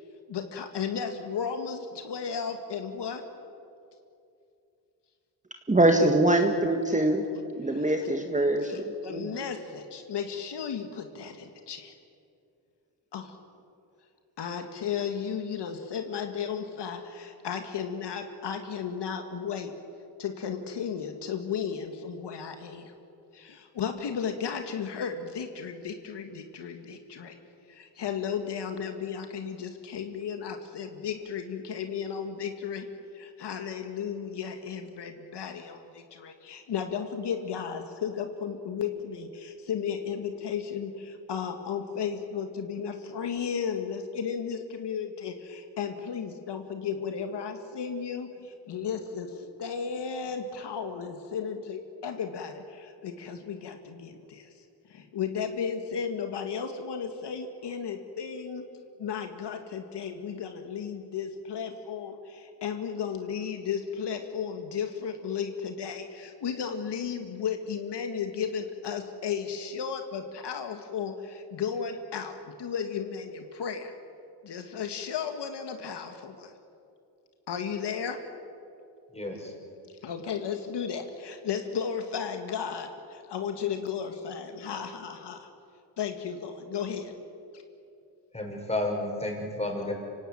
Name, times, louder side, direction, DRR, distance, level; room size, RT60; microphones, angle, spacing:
voice 1, 0.3-3.2 7.7-7.9 8.7-11.9 13.1-13.4 14.4-19.7 20.2-22.9 23.3-27.4 27.7-32.9 33.1-54.6 54.9-58.6 59.0-73.9 74.4-76.5 77.5-78.2 80.0-85.5 86.0-87.1 87.5-87.6, left 7 dB, 65° left, 6 dB, 1.9 m, -34 dB
voice 2, 5.7-7.2 7.5-9.3, right 1 dB, 15° right, 4 dB, 1.9 m, -23 dB
voice 3, 79.1-79.5 88.3-89.9, left 1 dB, 15° left, 1 dB, 6.3 m, -31 dB
25.5 x 17.5 x 8.9 m, 2.6 s
cardioid pair, 90°, 44 cm